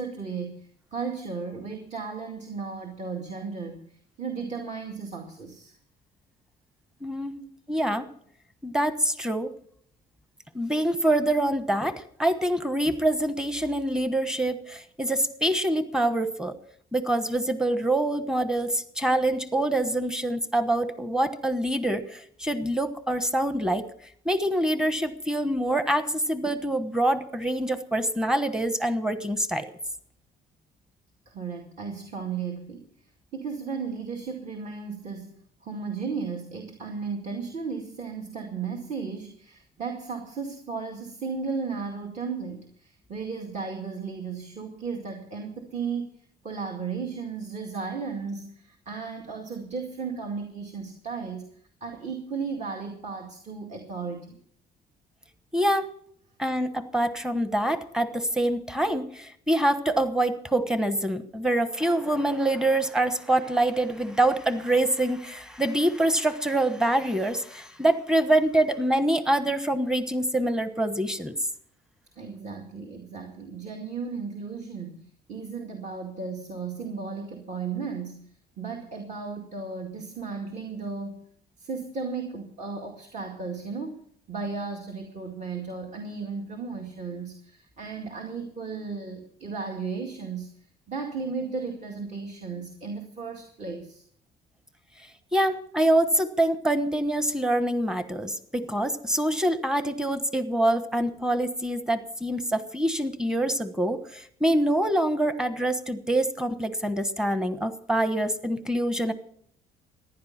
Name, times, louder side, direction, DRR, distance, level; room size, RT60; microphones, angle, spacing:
voice 1, 0.0-3.8 4.2-5.7 7.4-7.5 31.3-32.9 33.3-51.5 51.8-54.4 72.2-81.2 81.6-84.0 84.3-90.6 90.9-94.0, right 5 dB, 45° right, 2 dB, 2.1 m, -35 dB
voice 2, 7.0-7.3 7.7-8.1 8.6-9.5 10.5-16.6 16.9-23.9 24.2-29.7 55.5-55.9 56.4-71.3 95.3-109.1, right 1 dB, 5° right, 11 dB, 1.2 m, -25 dB
15.0 x 10.5 x 5.8 m, 0.63 s
cardioid pair, 110°, 17 cm